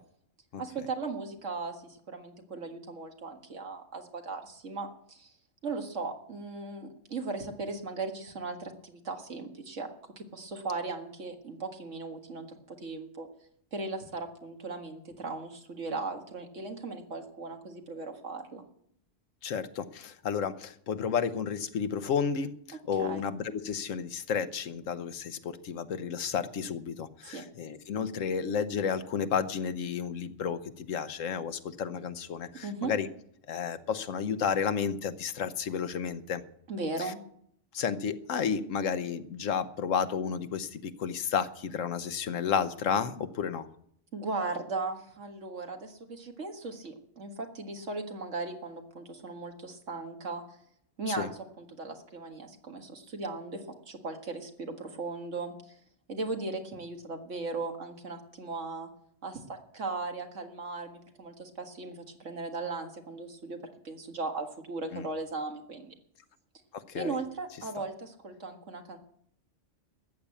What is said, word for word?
Ascoltar Okay. la musica sì, sicuramente quello aiuta molto anche a a svagarsi, ma non lo so, mhmm, io vorrei sapere se magari ci sono altre attività semplici, ecco, che posso fare anche in pochi minuti, non troppo tempo, per rilassare appunto la mente tra uno studio e l'altro. E elencamene qualcuna, così proverò a farla. Certo. Allora, puoi provare con respiri profondi o Okay, una breve sessione di stretching, dato che sei sportiva, per rilassarti subito. sì. Eh, inoltre, leggere alcune pagine di un libro che ti piace, eh, o ascoltare una canzone, Mh-mh. magari, eh, possono aiutare la mente a distrarsi velocemente. Vero. Senti, hai magari già provato uno di questi piccoli stacchi tra una sessione e l'altra, oppure no? Guarda, allora, adesso che ci penso sì. Infatti di solito magari quando appunto sono molto stanca, mi Sì. alzo appunto dalla scrivania, siccome sto studiando, e faccio qualche respiro profondo. E devo dire che mi aiuta davvero anche un attimo a, a staccare, a calmarmi, perché molto spesso io mi faccio prendere dall'ansia quando studio perché penso già al futuro che avrò Mh. l'esame, quindi. Okay, Inoltre, ci a sta. volte ascolto anche una canzone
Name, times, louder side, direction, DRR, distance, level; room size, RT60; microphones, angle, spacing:
voice 1, 0.6-5.3 5.6-9.9 10.2-12.5 12.8-13.3 13.7-18.6 23.0-23.2 27.2-27.4 32.6-32.9 36.7-37.2 44.1-50.4 51.0-51.3 51.6-55.8 56.1-58.9 59.2-63.6 63.8-65.9 67.0-69.0, right 3 dB, 75° right, 4 dB, 2.1 m, -37 dB
voice 2, 19.4-33.1 33.5-36.4 37.0-37.1 37.7-43.7 51.1-51.3 64.9-65.1 66.7-67.2, left 7 dB, 85° left, 11 dB, 1.2 m, -32 dB
14.0 x 8.4 x 8.5 m, 0.68 s
omnidirectional pair, 1.3 m